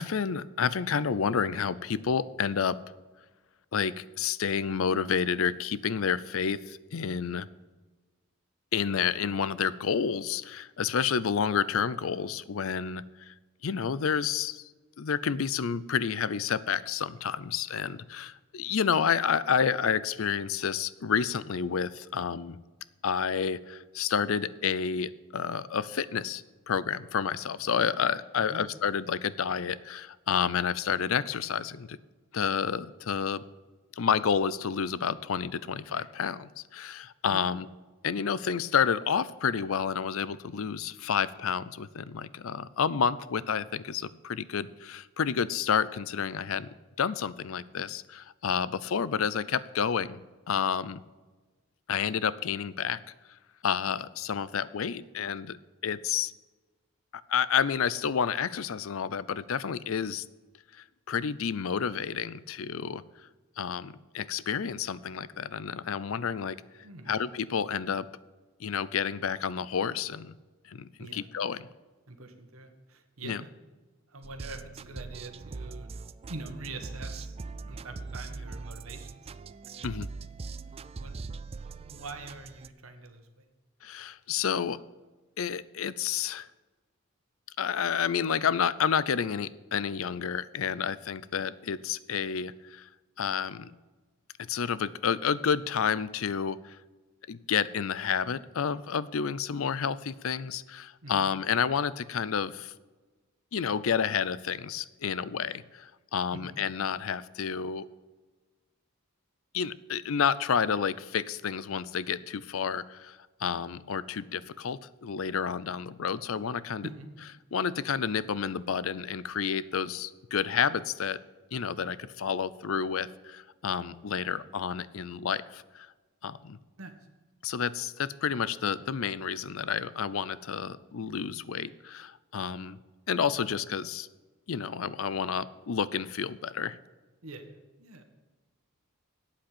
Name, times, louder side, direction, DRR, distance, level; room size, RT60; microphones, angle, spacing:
voice 1, 0.0-2.8 3.7-7.5 8.7-13.3 13.6-14.6 15.0-22.6 23.0-32.0 32.3-33.4 34.0-37.7 38.0-50.2 50.5-51.0 51.9-53.0 53.6-55.6 55.8-56.3 57.1-60.2 60.7-63.0 63.6-66.6 67.1-68.1 68.6-70.3 70.7-71.7 73.2-73.4 79.8-80.1 83.8-84.8 85.4-86.5 87.6-92.9 93.2-93.7 94.5-96.8 97.3-102.7 103.5-107.9 109.5-116.9 117.5-121.2 121.5-125.9 126.2-126.6 127.4-132.8 133.1-134.1 134.5-136.8, left 7 dB, 75° left, 18 dB, 0.5 m, -30 dB
voice 2, 66.8-67.2 71.0-71.2 72.1-73.5 74.1-75.9 76.3-77.4 77.7-79.3 79.6-80.1 80.9-81.1 81.9-83.5 101.0-101.2 106.3-106.5 116.8-117.1 126.8-126.9 133.3-133.4 137.2-137.5 137.8-138.0, right 2 dB, 85° right, 7 dB, 1.6 m, -44 dB
sound 1, 74.2-82.7, right 4 dB, 30° right, 0.3 m, -41 dB
8.7 x 7.6 x 8.6 m, 1.3 s
head